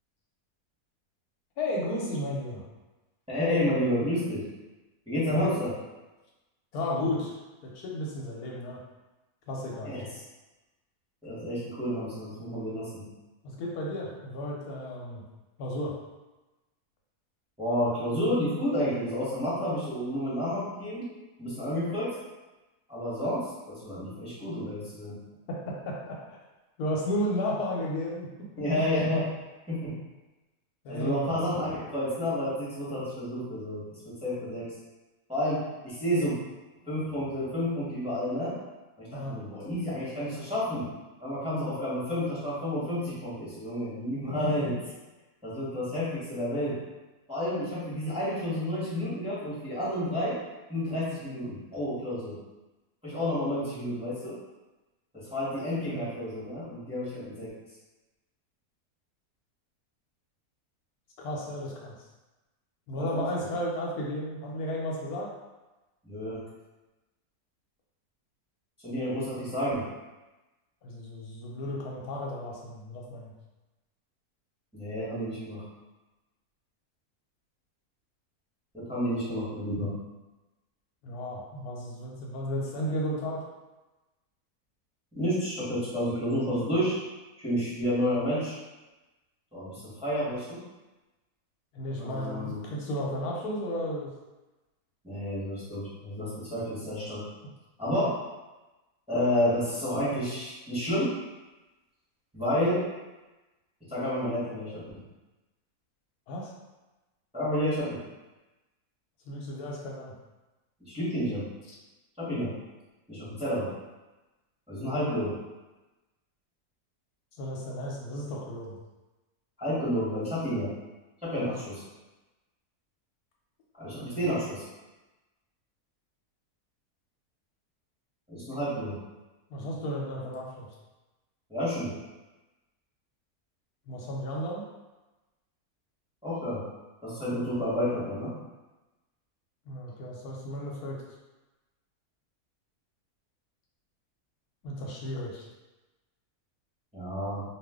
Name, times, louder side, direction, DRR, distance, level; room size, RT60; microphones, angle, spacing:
voice 1, 1.6-2.6 5.3-5.5 6.7-7.3 7.6-8.8 9.5-9.9 13.4-15.2 15.6-15.9 25.5-26.4 26.8-28.3 30.8-31.3 39.1-39.4 55.9-56.1 61.2-61.9 62.9-65.3 70.8-73.3 81.0-83.4 91.7-94.1 106.3-106.5 109.3-110.1 117.4-118.8 121.4-121.6 124.0-124.2 129.5-130.7 133.9-134.6 139.7-141.0 144.6-145.4, left 1 dB, 85° left, -2 dB, 1.1 m, -33 dB
voice 2, 3.3-4.4 5.1-5.7 9.9-10.1 11.2-13.0 17.6-21.1 21.4-22.1 22.9-25.1 28.6-29.2 29.7-29.9 30.9-34.6 35.3-36.4 36.9-38.5 39.0-40.9 41.2-44.7 45.4-46.7 47.3-50.4 50.7-52.3 53.0-54.3 55.1-57.5 62.9-63.3 66.0-66.4 68.8-69.8 74.7-75.6 78.7-79.9 85.1-87.0 87.4-88.5 89.5-90.6 92.0-92.6 95.0-97.2 97.8-98.1 99.1-101.1 102.3-102.8 103.9-104.8 107.3-108.0 110.8-111.4 112.2-112.5 113.1-113.7 114.7-115.3 119.6-120.7 121.2-121.8 123.8-124.6 128.3-129.0 131.5-131.9 136.2-136.6 137.0-138.3 146.9-147.4, equal, 5° right, -10 dB, 0.9 m, -30 dB
2.5 x 2.4 x 3.5 m, 1.1 s
omnidirectional pair, 1.6 m